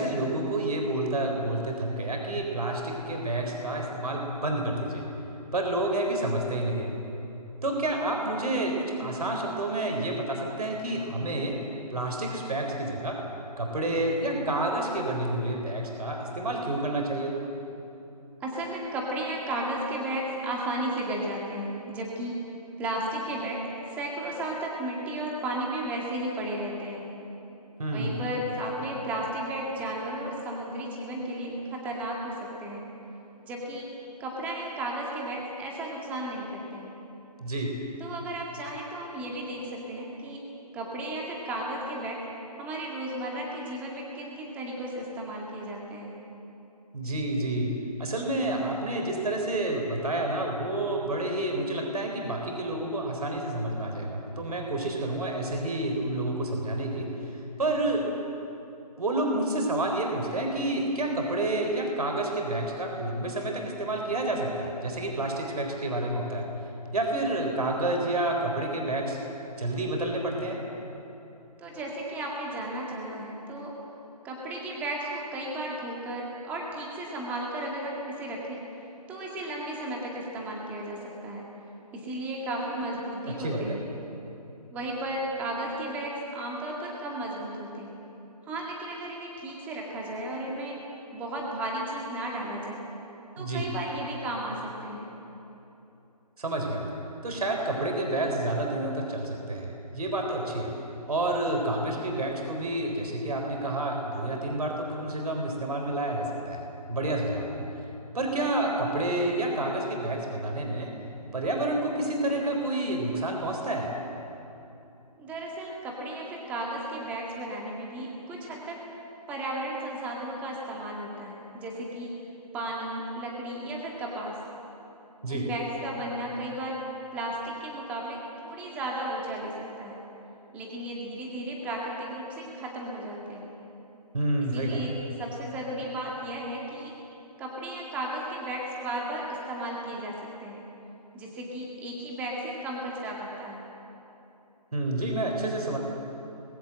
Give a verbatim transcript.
लोगों को ये बोलता बोलते थक गया कि प्लास्टिक के बैग्स का इस्तेमाल बंद कर दीजिए, पर लोग हैं कि समझते ही नहीं हैं। तो क्या आप मुझे कुछ आसान शब्दों में ये बता सकते हैं कि हमें प्लास्टिक बैग्स की जगह कपड़े या कागज़ के बने हुए बैग्स का इस्तेमाल क्यों करना चाहिए? असल में कपड़े या कागज के बैग आसानी से गल जाते हैं, जबकि प्लास्टिक के बैग सैकड़ों साल तक मिट्टी और पानी में वैसे ही पड़े रहते हैं। वहीं पर हम्म। साथ में प्लास्टिक बैग जानवरों और समुद्री जीवन के लिए खतरनाक हो सकते हैं, जबकि कपड़ा या कागज के बैग ऐसा नुकसान नहीं करते। जी। तो अगर आप चाहें तो हम ये भी देख सकते हैं कि कपड़े या फिर कागज के बैग हमारे रोजमर्रा के जीवन में किन-किन तरीकों से इस्तेमाल किए जाते हैं। जी, जी। असल में आपने जिस तरह से बताया ना वो बड़े ही मुझे लगता है कि बाकी के लोगों को आसानी से समझ में आ जाएगा। तो मैं कोशिश करूँगा ऐसे ही उन लोगों को समझाने की। पर वो लोग मुझसे सवाल ये पूछ रहे हैं कि क्या कपड़े या कागज़ के बैग्स का लंबे समय तक इस्तेमाल किया जा सकता है? जैसे कि प्लास्टिक बैग्स के बारे में होता है। या फिर कागज़ या कपड़े के बैग्स जल्दी बदलने पड़ते हैं? तो जैसे कि आपने जानना चाहा है, तो कपड़े के बैग्स को कई बार धोकर और ठीक से संभाल कर अगर हम इसे रखें, तो इसे लंबे समय तक इस्तेमाल किया जा सकता है। इसीलिए काफी मजबूत भी अच्छी होते बात हैं। है। वहीं पर कागज के बैग्स आमतौर पर कम मजबूत होते हैं। हाँ, लेकिन अगर इन्हें ठीक से रखा जाए और इनमें बहुत भारी चीज ना डाला जाए, तो जी। कई बार ये भी काम आ सकते हैं। समझ गया। तो शायद कपड़े के बैग्स ज़्यादा दिनों तक चल सकते हैं, ये बात तो अच्छी है। और कागज़ के बैग्स को भी जैसे कि आपने कहा दो या तीन बार तो कम से कम इस्तेमाल में लाया जा सकता है, बढ़िया सुझाव है। पर क्या कपड़े या कागज़ के बैग्स बनाने में पर्यावरण को किसी तरह का कोई नुकसान पहुँचता है? दरअसल कपड़े या फिर कागज के बैग्स बनाने में भी कुछ हद तक पर्यावरण संसाधनों का इस्तेमाल होता है, जैसे कि पानी, लकड़ी या फिर कपास। जी। इन बैग्स का बनना कई बार प्लास्टिक के मुकाबले थोड़ी ज्यादा ऊर्जा ले सकता है, लेकिन ये धीरे धीरे प्राकृतिक रूप से खत्म हो जाते हैं। हुँ, सही इसीलिए कहा। सबसे जरूरी बात यह है कि कपड़े या कागज के बैग्स बार बार इस्तेमाल किए जा सकते हैं, जिससे कि एक ही बैग से कम कचरा बनता है। हुँ, जी, मैं अच्छे से समझ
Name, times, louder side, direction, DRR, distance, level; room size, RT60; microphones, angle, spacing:
voice 1, 0.0-5.0 5.5-6.9 7.6-11.6 11.9-13.2 13.6-17.3 27.8-28.2 37.4-37.7 46.9-47.7 48.0-57.1 57.6-58.1 59.0-66.5 66.9-69.2 69.6-70.6 83.3-83.6 93.4-93.7 96.4-96.9 97.2-100.7 101.1-107.6 108.1-110.9 111.3-113.9 125.2-125.5 134.1-134.8 144.7-145.8, right 1 dB, 65° right, 2 dB, 4.0 m, -29 dB
voice 2, 18.4-22.5 22.8-23.6 23.9-27.0 27.9-32.9 33.4-33.9 34.2-36.9 38.0-40.4 40.7-42.2 42.6-46.2 71.6-73.7 74.2-78.6 79.1-81.4 81.9-83.8 84.7-87.9 88.4-90.8 91.1-92.8 93.4-95.1 115.2-118.8 119.3-122.1 122.5-124.3 125.3-126.8 127.1-128.2 128.4-129.5 129.8-130.0 130.5-133.5 134.5-136.9 137.4-140.1 140.4-140.6 141.1-143.6, right 1 dB, 5° right, -2 dB, 2.2 m, -34 dB
25.0 x 21.5 x 7.6 m, 3.0 s
figure-of-eight pair, 165°, 21 cm